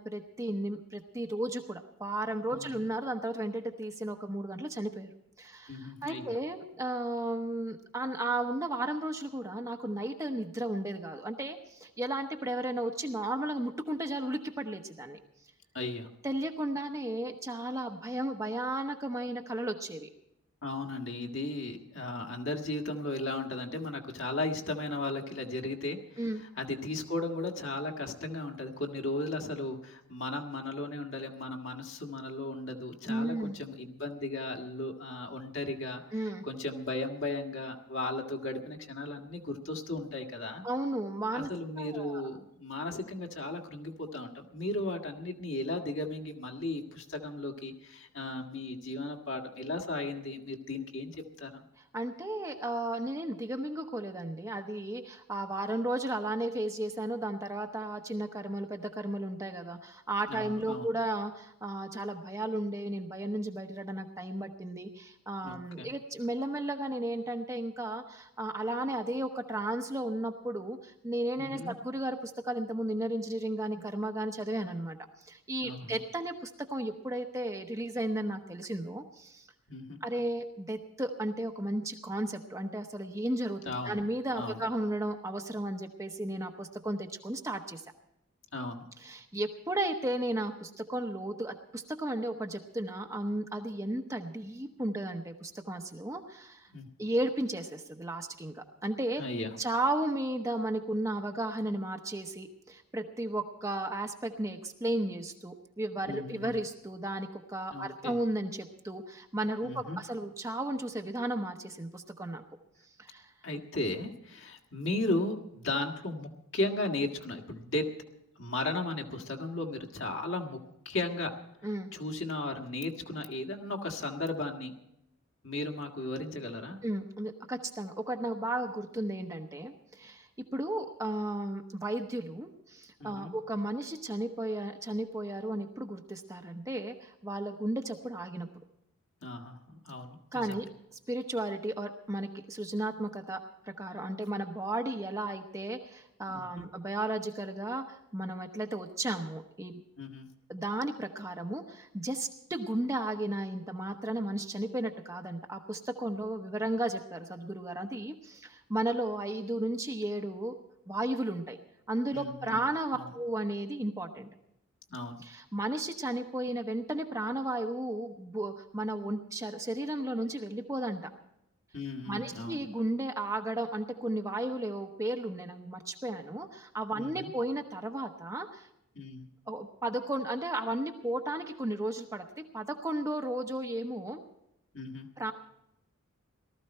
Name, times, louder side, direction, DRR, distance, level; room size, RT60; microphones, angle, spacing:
voice 1, 0.0-5.1 5.4-15.2 16.2-20.1 26.2-26.4 33.1-33.5 36.1-36.4 40.6-41.5 41.8-42.3 51.9-79.5 80.0-87.8 89.0-96.7 97.0-99.2 99.6-112.4 113.0-113.3 121.6-121.9 126.8-138.5 140.3-140.7 141.1-143.4 143.7-149.8 150.5-160.5 160.9-161.6 161.9-164.3 165.2-171.0 172.1-178.7 179.5-184.2 185.2-185.3, right 1 dB, 15° right, 4 dB, 0.8 m, -34 dB
voice 2, 2.5-2.8 5.7-6.4 15.7-16.1 20.6-40.6 41.3-51.6 60.3-60.9 65.4-65.9 71.4-71.7 75.6-76.0 79.7-80.0 83.6-84.0 84.4-84.6 88.5-88.8 96.7-96.9 99.2-99.5 106.1-106.6 107.7-108.2 109.6-110.0 113.4-117.9 118.4-120.6 120.8-121.3 121.9-124.7 125.4-126.8 133.0-133.3 139.2-140.6 146.3-146.7 150.0-150.3 162.1-162.6 162.9-163.1 164.9-165.2 171.7-172.6 176.9-177.3 178.9-179.3 184.7-185.1, left 2 dB, 60° left, 3 dB, 1.7 m, -36 dB
18.5 x 13.5 x 4.3 m, 0.83 s
head